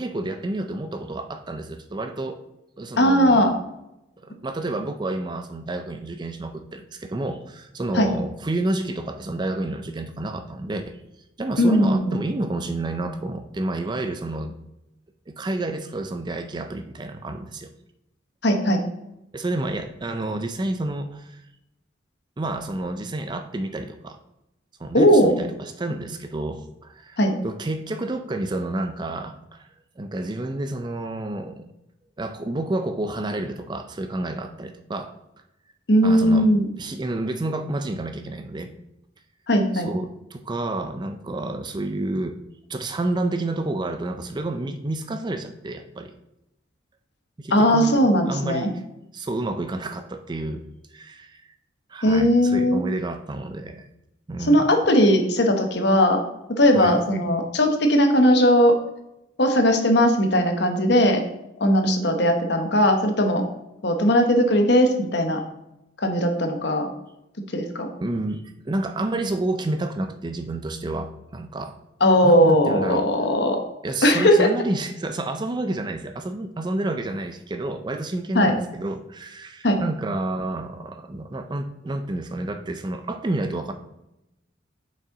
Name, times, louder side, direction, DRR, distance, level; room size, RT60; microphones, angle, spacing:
voice 1, 0.0-2.4 2.8-3.5 4.2-10.9 11.4-14.5 15.3-17.7 19.3-21.4 22.4-24.2 24.8-29.7 30.0-31.7 32.2-35.2 36.0-36.5 36.8-38.7 39.7-42.4 42.7-46.1 47.4-48.8 49.1-50.6 50.9-51.5 51.9-53.9 54.3-54.7 56.8-57.0 68.0-71.8 72.2-73.2 73.8-83.7, right 2 dB, 20° right, 8 dB, 0.4 m, -29 dB
voice 2, 3.0-3.5 7.9-8.1 11.6-12.0 18.4-18.8 24.9-25.4 27.2-27.3 35.9-36.6 39.5-39.9 47.5-48.7 52.0-52.8 54.5-56.2 56.6-58.7 59.4-61.2 61.6-63.4 63.8-65.4 66.0-66.9 67.5-67.9 72.0-73.6 74.0-74.5 78.3-78.5 79.6-79.8, equal, 55° left, 5 dB, 0.9 m, -18 dB
6.2 x 5.5 x 3.8 m, 0.88 s
head